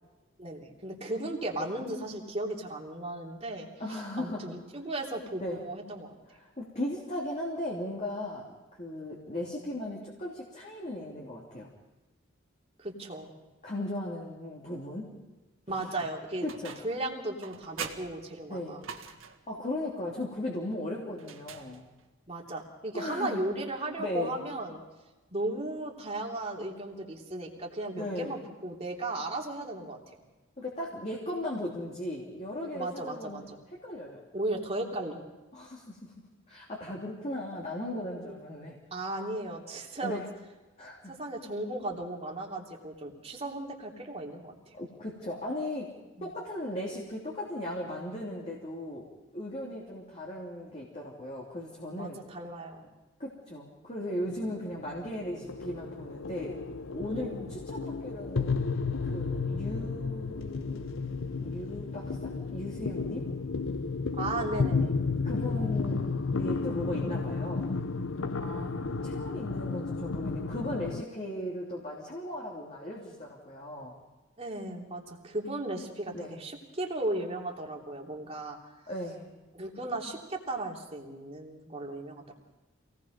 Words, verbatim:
네네. 근데 그분께 맞는지 사실 기억이 잘 안 나는데 아무튼 유튜브에서 네. 보고 했던 것 같아요. 비슷하긴 한데 뭔가 그 레시피만의 조금씩 차이는 있는 것 같아요. 그쵸. 강조하는 부분. 맞아요. 이게 그쵸? 분량도 좀 다르고 네. 재료마다. 아, 그러니까요. 저 그게 너무 어렵거든요. 맞아. 이게 하나 요리를 하려고 네. 하면 너무 다양한 의견들이 있으니까 그냥 몇 개만 네. 보고 내가 알아서 해야 되는 것 같아요. 그러니까 딱 옛 것만 보든지 여러 개를 맞아, 맞아, 맞아. 찾아보면 헷갈려요. 오히려 더 헷갈려. 아, 다 그렇구나. 나만 그런 줄 알았네. 아, 아니에요. 진짜로 네. 세상에 정보가 너무 많아가지고 좀 취사 선택할 필요가 있는 것 같아요. 어, 그쵸. 아니, 똑같은 레시피, 똑같은 양을 만드는데도 의견이 좀 다른 게 있더라고요. 그래서 맞아, 저는, 달라요. 그쵸. 그래서 요즘은 그냥 만 개의 레시피만 보는데, 오늘 추천받기로는 그, 유, 유 박사? 유세영님? 아, 네네네. 그분이 또 뭐가 있나 봐요. 아, 채널이 있는 건지 좀 모르겠는데, 그분 레시피를 또 많이 참고하라고 알려주시더라고요. 네, 맞아. 그분 레시피가 되게 네. 쉽기로 유명하더라고요. 뭔가 네. 누구나 쉽게 따라할 수 있는 걸로 유명하더라고요.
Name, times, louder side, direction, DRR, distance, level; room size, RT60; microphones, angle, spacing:
voice 1, 0.4-6.2 12.8-13.3 15.7-16.5 16.8-18.8 22.3-24.8 25.3-30.0 32.7-33.6 34.3-35.2 38.2-38.4 38.9-40.2 41.1-44.7 46.2-46.3 52.0-52.9 57.1-57.6 64.2-64.9 68.4-69.1 74.4-78.6 79.5-82.3, right 2 dB, 30° right, 0 dB, 3.1 m, -36 dB
voice 2, 3.8-4.5 5.4-5.6 6.4-8.4 8.8-11.7 13.6-15.1 16.0-16.1 16.4-16.7 18.5-18.8 19.5-21.8 22.9-23.4 24.0-24.3 27.9-28.4 30.6-33.5 33.8-34.2 35.5-36.1 36.5-38.8 40.0-40.2 40.8-41.1 44.7-45.9 46.2-49.1 49.3-52.2 53.2-56.6 56.9-58.5 59.0-60.8 61.4-63.3 65.2-67.7 69.0-73.9 76.1-76.4 78.9-79.3, left 1 dB, 35° left, -3 dB, 3.3 m, -37 dB
sound 1, 16.5-17.0 17.4-19.5 21.2-22.1, right 6 dB, 90° right, 1.9 m, -43 dB
sound 2, 54.2-71.0, left 4 dB, 70° left, 0.7 m, -32 dB
27.0 x 19.0 x 5.3 m, 1.1 s
head